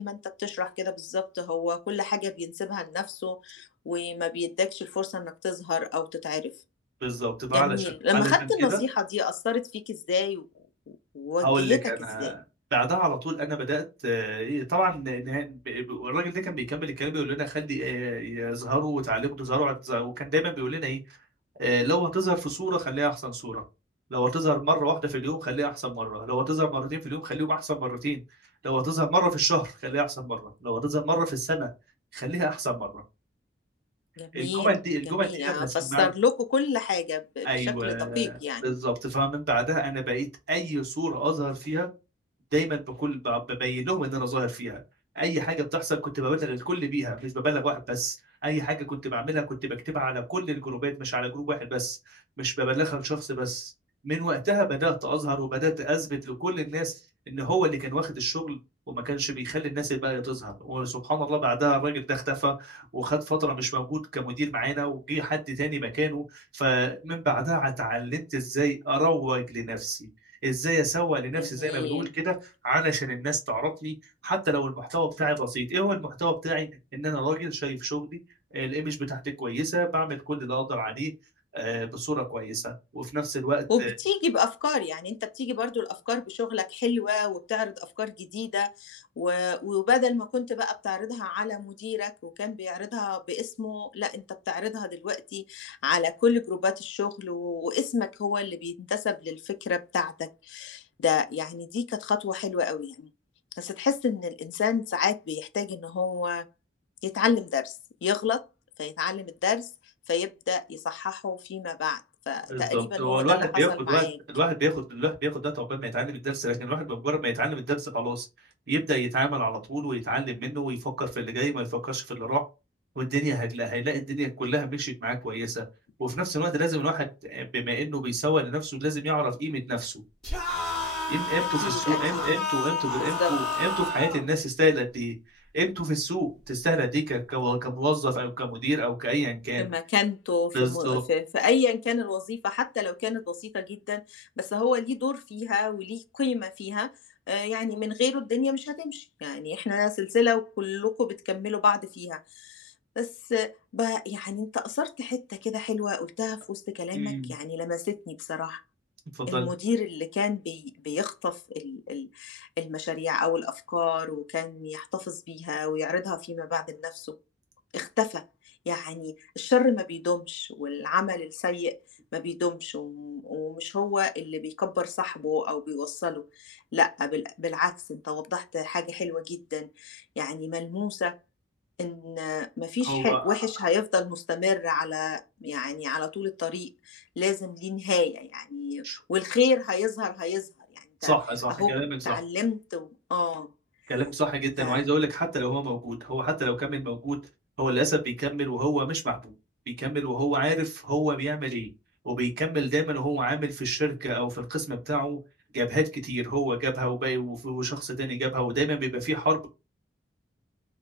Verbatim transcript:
ما أنت بتشرح كده بالضبط، هو كل حاجة بينسبها لنَفْسه وما بيدّكش الفرصة إنّك تظهر أو تتعرف. بالضبط، بمعنى ش جميل. لمّا علشان خدت كده النصيحة دي أثّرت فيك إزاي و هاقول لِك ووجّهتك إزاي؟ أنا بعدها على طول أنا بدأت آآ طبعًا نه ب ب الراجل ده كان بيكمّل الكلام بيقول لنا خلّي آآ يظهروا واتعلّموا تظهروا هتظ وكان دايمًا بيقول لنا إيه، آآ لو هتظهر في صورة خلّيها أحسن صورة، لو هتظهر مرّة واحدة في اليوم خلّيها أحسن مرّة، لو هتظهر مرّتين في اليوم خلّيهم أحسن مرّتين، لو هتظهر مرّة في الشهر خلّيها أحسن مرّة، لو هتظهر مرّة في السنة خلّيها أحسن مرّة. الجُمل جميل، دي الجُمل دي جميل. لمّا يعني فسّر سمعت لكم كل حاجة ب بشكل دقيق أيوه، يعني. بالضبط، فمن بعدها أنا بقيت أي صورة أظهر فيها دايمًا باكون ب بابيّن لهم إن أنا ظاهر فيها، أي حاجة بتحصل كنت بابلّغ الكل بيها، مش بابلّغ واحد بس، أي حاجة كنت باعملها كنت باكتبها على كل الجروبات مش على جروب واحد بس، مش بابلّغها لشخص بس، من وقتها بدأت أظهر وبدأت أثبت لكل الناس إن هو اللي كان واخد الشغل وما كانش بيخلّي الناس الباقية تظهر، وسبحان الله بعدها الراجل ده اختفى وخد فترة مش موجود كمدير معانا وجِه حد تاني مكانه، فمن بعدها اتعلّمت إزاي أروّج لنفسي، إزاي أسوّق لنفسي زي ما بنقول جميل. كده علشان الناس تعرفني حتى لو المحتوى بتاعي بسيط، إيه هو المحتوى بتاعي؟ إن أنا راجل شايف شغلي، الimage بتاعتي كويسة، باعمل كل اللي أقدر عليه آآ بصورة كويسة، وفي نفس الوقت وبتيجي بأفكار، يعني أنت بتيجي برضه الأفكار بشغلك حلوة وبتعرض أفكار جديدة و وبدل ما كنت بقى بتعرضها على مديرك وكان بيعرضها باسمه، لأ أنت بتعرضها دلوقتي على كل جروبات الشغل و واسمك هو اللي بينتسب للفكرة بتاعتك. ده يعني دي كانت خطوة حلوة أوي يعني. بس تحس إن الإنسان ساعات بيحتاج إن هو يتعلم درس، يغلط فيتعلم الدرس فيبدأ يصحّحه فيما بعد، فتقريبًا بالضبط، هو هو ده اللي الواحد حصل بياخد وقت معاك. الواحد بياخد الواحد بياخد وقت عقبال ما يتعلم الدرس، لكن الواحد بمجرد ما يتعلم الدرس خلاص، يبدأ يتعامل على طول ويتعلم منه ويفكّر في اللي جاي، ما يفكّرش في اللي راح، والدنيا هتلا هيلاقي الدنيا كلّها مشيت معاه كويسة، وفي نفس الوقت لازم الواحد بما إنه بيسوّق لنفسه لازم يعرف قيمة نفسه، قيم قيمته في السوق قيم قيمته قيمته بالضبط. قيمته قيمته في حياة الناس تستاهل قد إيه، قيمته في السوق تستاهل قد إيه ك كو كموظف أو كمدير أو كأيًا في كان. مكانته، في م بالضبط. في في أيًا كان الوظيفة حتى لو كانت بسيطة جدًا، بس هو ليه دور فيها وليه قيمة فيها، آآ يعني من غيره الدنيا مش هتمشي، يعني إحنا سلسلة وكلّكم بتكمّلوا بعض فيها. بس ب يعني أنت أثرت حتّة كده حلوة قُلتها في وسط كلامك إمم، يعني لمستني بصراحة. اتفضلي. المدير اللي كان بي بيخطف ال ال المشاريع أو الأفكار وكان يحتفظ بيها ويعرضها فيما بعد لنفسه، اختفى. يعني الشر ما بيدومش والعمل السيء ما بيدومش وم ومش هو اللي بيكبّر صاحبه أو بيوصّله، لأ بال بالعكس أنت وضّحت حاجة حلوة جدًا، يعني ملموسة، إن ما فيش ح هو وِحِش هيفضل مستمر على يعني على طول الطريق، لازم ليه نهاية يعني، والخير هيظهر، هيظهر، يعني أنت صح، صح، أهو كلامِك صح. اتعلّمت و آه. كلامِك صح جدًا، ف وعايز أقول لِك حتى لو هو موجود، هو حتى لو كمّل موجود، هو للأسف بيكمّل وهو مش محبوب، بيكمّل وهو عارف هو بيعمل إيه، وبيكمّل دايمًا وهو عامل في الشركة أو في القسم بتاعه جبهات كتير، هو جابها وباقي وف وشخص تاني جابها، ودايمًا بيبقى في حرب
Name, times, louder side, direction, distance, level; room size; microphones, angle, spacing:
voice 1, 0.0-6.5 7.5-10.5 10.9-11.8 12.2-12.3 34.2-34.7 35.2-38.6 71.4-72.1 83.7-103.1 103.5-106.4 107.0-107.7 108.0-108.4 108.8-109.7 110.1-112.0 112.3-114.2 131.6-132.2 133.0-133.3 139.6-146.9 147.3-152.6 153.0-158.6 159.3-167.2 167.7-168.2 168.7-171.7 172.1-181.1 181.8-188.8 189.1-190.5 190.8-191.1 191.6-191.7 192.1-193.5 194.6-194.8, left 6 dB, 85° left, 0.3 m, -29 dB
voice 2, 7.0-7.8 8.1-8.3 8.7-8.8 11.4-12.4 12.7-21.0 21.6-23.6 24.1-28.2 28.6-31.7 32.1-33.0 34.3-36.1 37.4-38.4 38.6-41.9 42.5-44.8 45.1-48.2 48.4-49.4 49.9-53.7 54.0-57.0 57.3-58.6 58.9-70.1 70.4-72.3 72.6-73.9 74.2-78.1 78.5-81.1 81.5-83.9 112.5-118.3 118.7-122.4 123.0-125.6 126.0-129.9 131.1-135.1 135.5-139.7 140.5-141.0 156.9-157.3 159.1-159.5 182.8-183.4 188.8-189.0 191.0-192.1 193.9-197.2 197.6-199.3 199.8-201.7 202.0-205.2 205.5-209.5, right 1 dB, 65° right, 0.7 m, -28 dB
sound 1, 130.2-134.2, left 3 dB, 5° left, 1.0 m, -30 dB
2.5 x 2.2 x 2.2 m
head